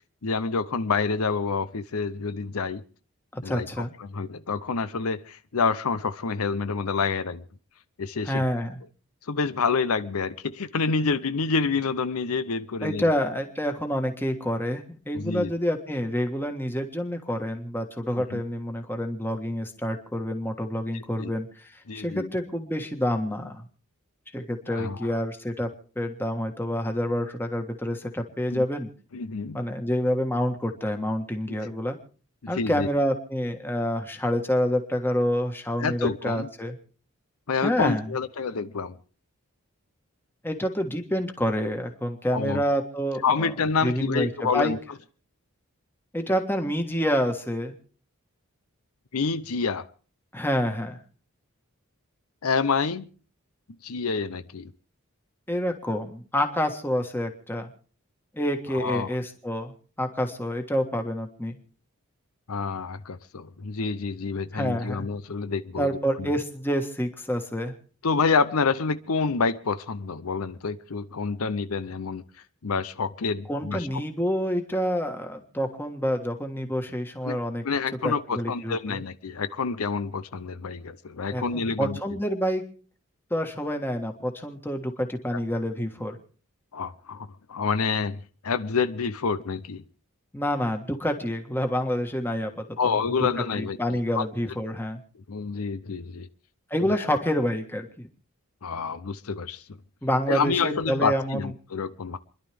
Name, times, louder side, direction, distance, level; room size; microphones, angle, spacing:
voice 1, 0.2-2.8 3.4-7.4 8.0-8.4 9.3-13.1 15.1-15.5 18.3-18.4 20.9-21.3 21.9-22.3 24.7-25.1 28.5-28.6 29.1-29.6 31.6-31.7 32.4-32.9 35.8-36.5 37.5-39.0 42.3-42.6 43.2-44.8 49.1-49.8 52.4-53.1 53.8-54.7 58.7-59.1 62.5-66.3 68.0-72.2 72.6-73.9 77.2-77.4 77.6-82.0 86.7-89.8 92.8-94.2 95.3-96.3 98.6-99.6 100.3-102.2, left 5 dB, 85° left, 0.7 m, -28 dB
voice 2, 3.3-3.9 8.2-8.8 12.8-23.6 24.3-25.7 25.9-28.9 29.5-32.0 32.5-36.8 37.6-38.1 40.4-43.5 43.8-44.7 46.1-47.7 50.3-51.0 55.5-57.7 58.3-61.6 64.5-65.0 65.8-67.7 73.5-77.6 78.0-79.0 81.3-82.6 83.3-86.2 90.3-92.9 93.6-95.0 96.7-98.1 100.0-101.5, equal, 10° left, 1.5 m, -28 dB
29.0 x 11.5 x 3.5 m
head